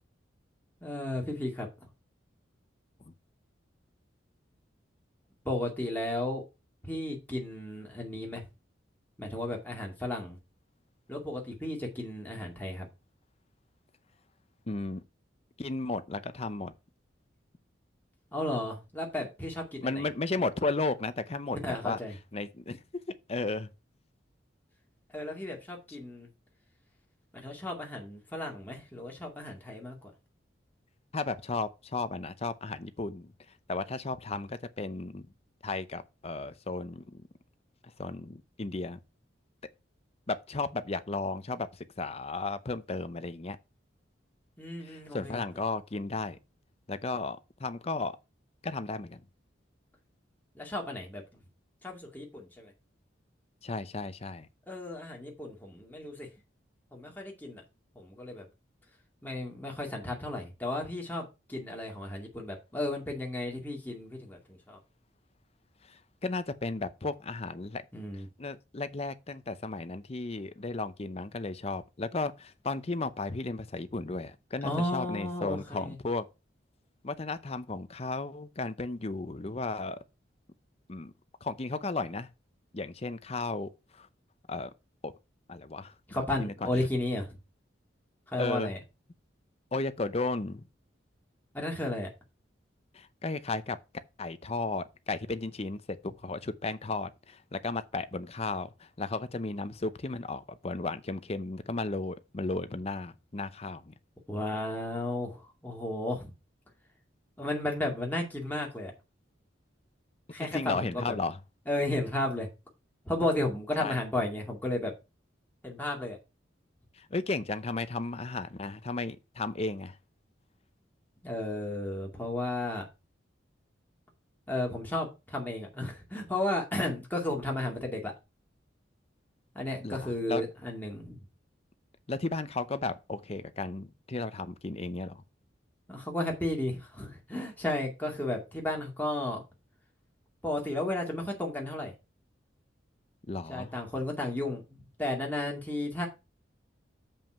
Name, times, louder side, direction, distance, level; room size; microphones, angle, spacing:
voice 1, 0.8-1.7 5.5-6.4 6.8-8.4 9.2-10.4 11.1-12.9 18.3-20.0 21.6-22.1 25.1-26.3 27.4-30.1 44.6-45.4 50.6-51.2 51.8-52.7 54.7-56.3 56.9-57.6 58.0-58.4 59.2-64.8 67.9-68.3 74.6-76.0 86.1-87.4 88.3-88.8 91.5-92.1 104.3-106.3 107.4-108.9 110.3-111.1 111.7-112.5 113.1-114.9 115.6-116.2 121.2-122.8 124.5-128.1 129.5-131.2 135.9-139.4 140.4-141.9 143.5-146.1, left 1 dB, 10° left, 2.2 m, -34 dB
voice 2, 14.7-15.0 15.6-16.7 19.8-22.0 22.3-22.8 23.3-23.7 31.1-33.3 33.7-35.3 35.6-37.2 38.0-39.0 40.3-43.6 44.8-46.4 46.9-48.2 48.6-49.2 53.6-54.5 65.9-67.8 68.1-76.2 77.0-80.0 80.9-81.1 81.4-82.3 82.7-84.1 84.5-84.7 85.0-85.1 85.5-86.9 88.4-88.7 89.7-90.6 92.9-93.8 94.2-103.9 110.4-111.4 113.8-114.0 117.0-120.0 129.8-130.4 132.1-135.2 143.3-143.7, left 3 dB, 35° left, 0.7 m, -34 dB
7.3 x 5.5 x 5.7 m
head